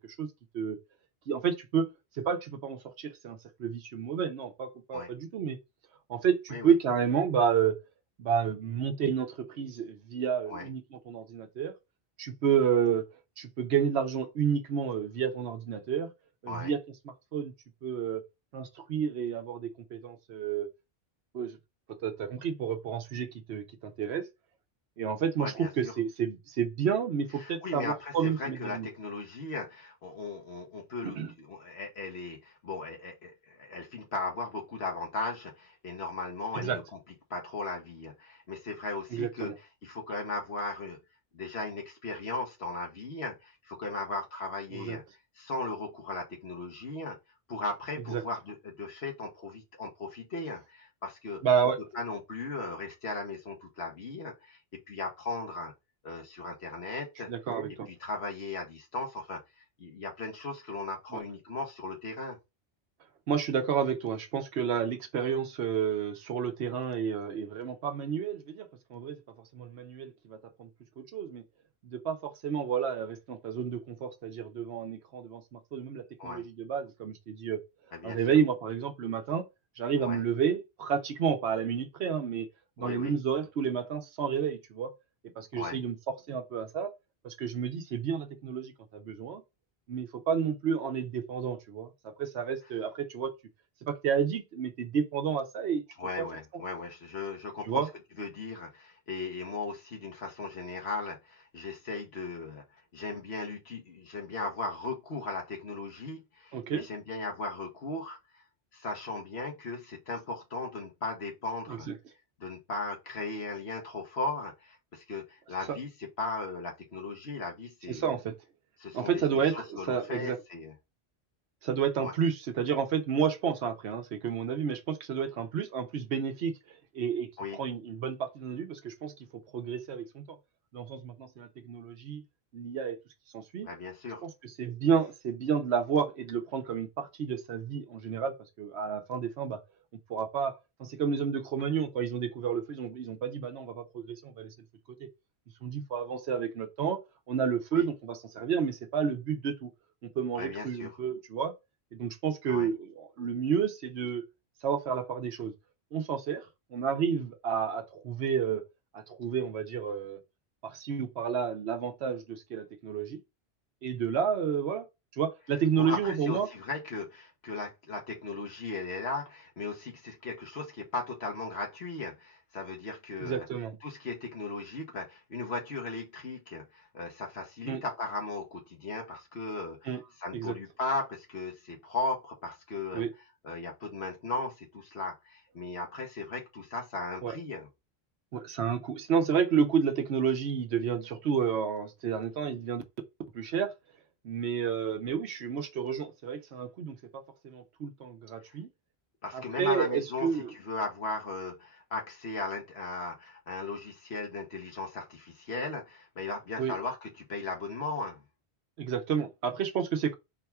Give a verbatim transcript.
quelque chose qui te qui en fait, tu peux c'est pas que tu peux pas en sortir, c'est un cercle vicieux mauvais, non, pas pas pas Ouais. du tout, mais en fait, tu Oui, peux oui. carrément, bah, heu, bah, heu, monter une entreprise via, heu, Ouais. uniquement ton ordinateur. Tu peux, heu, tu peux gagner de l'argent uniquement, heu, via ton ordinateur. Heu, via Ouais. ton smartphone, tu peux, heu, t'instruire et avoir des compétences, heu, ouais, je enfin, tu as tu as compris pour, heu, pour un sujet qui te qui t'intéresse et en fait, moi, Ouais, je bien trouve que sûr. c'est c'est c'est bien, mais il faut peut-être Oui, mais savoir après, c'est soi-même se vrai mettre que des la limites. technologie, heu, on on on on peut l'uti on elle elle est bon, elle elle elle elle finit par avoir beaucoup d'avantages et normalement, elle ne Exact, complique pas trop la vie, hein. Mais c'est vrai aussi qu'il exactement. faut quand même avoir, heu, déjà une expérience dans la vie. Il faut quand même avoir travaillé, heu, Exact, sans le recours à la technologie hein, pour après pouvoir exact. de de fait en provit en profiter, hein. Parce qu'on Bah, ne ouais, peut pas non plus, heu, rester à la maison toute la vie hein, et puis apprendre, heu, sur internet je suis d'accord avec et toi. puis travailler à distance. Enfin, il y a plein de choses que l'on apprend Ouais. uniquement sur le terrain. Moi, je suis d'accord avec toi. Je pense que la l'expérience, heu, sur le terrain est, heu, est vraiment pas manuelle, je vais dire, parce qu'en vrai, c'est pas forcément le manuel qui va t'apprendre plus qu'autre chose, mais de pas forcément, voilà, rester dans ta zone de confort, c'est-à-dire devant un écran, devant un smartphone ou même la Ouais, technologie de base, comme je t'ai dit, heu, bah, un bien réveil. sûr. Moi, par exemple, le matin, j'arrive à me Ouais, lever pratiquement, pas à la minute près, hein, mais dans oui, les mêmes oui, horaires tous les matins sans réveil, tu vois? Et parce que j'essaye ouais, de me forcer un peu à ça, parce que je me dis: «C'est bien la technologie quand tu as besoin, mais il faut pas non plus en être dépendant», tu vois? Ça après ça reste, heu, après tu vois, tu c'est pas que tu es addict, mais tu es dépendant à ça et tu peux ouais, pas faire ouais, sans, ouais, ouais, je je je tu comprends ce vois? que tu veux dire et et moi aussi d'une façon générale, j'essaye de, heu, j'aime bien l'uti j'aime bien avoir recours à la technologie, mais OK, j'aime bien y avoir recours, sachant bien que c'est important de ne pas dépendre, exact. de ne pas créer un lien trop fort, parce que C'est la ça, vie, c'est pas, heu, la technologie, la vie, c'est, c'est ça, heu, en fait. ce En sont fait, des ça des doit choses être que l'on ça fait, exact. c'est, heu Ça doit être un ouais, plus, c'est-à-dire, en fait, moi je pense, hein, après, hein, c'est que mon avis, mais je pense que ça doit être un plus, un plus bénéfique et et qui oui, prend une une bonne partie de notre vie parce que je pense qu'il faut progresser avec son temps. Dans le sens, maintenant, c'est la technologie, l'I A et tout ce qui s'ensuit. bah, bien Je sûr, pense que c'est bien c'est bien de l'avoir et de le prendre comme une partie de sa vie en général parce qu'à la fin des fins, bah, on ne pourra pas enfin, c'est comme les hommes de Cro-Magnon, quand ils ont découvert le feu, ils ont ils ont pas dit: «Bah, non, on va pas progresser, on va laisser le feu de côté». Ils se sont dit: «Il faut avancer avec notre temps, on a le feu, oui, donc on va s'en servir, mais c'est pas le but de tout. On peut ouais, manger bien cru, on sûr, peut» tu vois? Et donc je pense ouais, que le mieux, c'est de savoir faire la part des choses. On s'en sert, on arrive à à trouver, heu, à trouver, on va dire, heu, par-ci ou par-là, l'avantage de ce qu'est la technologie et de là, heu, voilà, tu vois? La Bon, technologie, moi, après, pour c'est moi aussi vrai que que la la technologie, elle est là, mais aussi que c'est quelque chose qui est pas totalement gratuit. Ça veut dire que, heu, exactement. tout ce qui est technologique, bah, une voiture électrique, heu, ça facilite Mmh, apparemment au quotidien parce que, heu, mmh, ça ne pollue exact. pas, parce que c'est propre, parce que, heu Oui, heu, il y a peu de maintenance et tout cela. Mais après, c'est vrai que tout ça, ça a un ouais. prix. Ouais, ça a un coût. Sinon, c'est vrai que le coût de la technologie, il devient surtout, heu, en ces derniers temps, il devient de plus en plus cher. Mais, heu, mais oui, je suis moi, je te rejoins. C'est vrai que ça a un coût, donc c'est pas forcément tout le temps gratuit. Parce que même à la Après, est-ce maison, si que tu veux avoir, heu, accès à l'int à à un logiciel d'intelligence artificielle, bah, il va bien oui, falloir que tu payes l'abonnement, hein. exactement. Après, je pense que c'est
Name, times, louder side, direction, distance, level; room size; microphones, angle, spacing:
voice 1, 1.3-5.6 6.1-7.8 8.2-11.8 12.2-13.1 13.4-16.1 16.4-16.8 17.1-17.5 17.8-18.2 18.5-20.7 21.3-21.6 22.0-24.3 25.0-28.9 31.0-31.3 36.5-36.8 39.1-39.5 44.7-45.0 48.1-48.2 51.4-51.8 57.3-57.9 61.1-61.2 63.3-69.2 69.5-70.7 71.0-71.4 71.8-77.6 78.0-79.5 79.8-82.5 82.8-84.9 85.4-86.0 86.3-86.9 87.2-89.4 89.9-93.3 93.8-95.8 96.2-96.3 97.6-97.9 106.5-106.9 111.7-111.9 115.7-115.8 117.9-118.4 118.9-120.4 121.6-126.5 126.9-129.3 129.5-130.2 130.7-132.2 132.5-133.0 133.3-133.7 134.2-139.6 140.1-144.5 144.9-145.1 145.6-147.0 147.3-149.7 150.2-151.5 151.9-154.2 154.6-155.5 155.9-158.6 158.9-160.2 160.6-163.2 163.8-164.9 165.1-166.5 173.2-173.8 177.6-177.8 179.9-180.0 180.3-180.5 182.9-183.1 187.2-187.4 188.3-192.8 193.3-193.7 194.2-198.7 199.3-200.5 206.6-206.7 208.8-210.1, right 7 dB, 90° right, 1.0 m, -30 dB
voice 2, 25.4-25.9 27.4-37.0 37.3-39.5 39.8-41.0 41.3-45.0 45.4-47.2 47.5-51.4 51.9-54.6 54.9-55.7 56.0-57.3 57.9-59.4 59.8-62.4 76.2-76.5 77.9-78.4 80.0-80.2 82.8-83.1 85.5-85.8 96.0-97.8 98.2-102.6 102.9-108.2 108.7-111.9 112.4-118.2 118.8-120.7 122.0-122.1 127.4-127.6 133.6-134.3 147.7-147.9 150.4-151.0 152.5-152.7 165.8-173.5 173.8-179.9 180.2-183.1 183.4-187.7 199.2-208.2, left 3 dB, 80° left, 1.4 m, -37 dB
4.1 x 2.3 x 4.2 m
omnidirectional pair, 1.1 m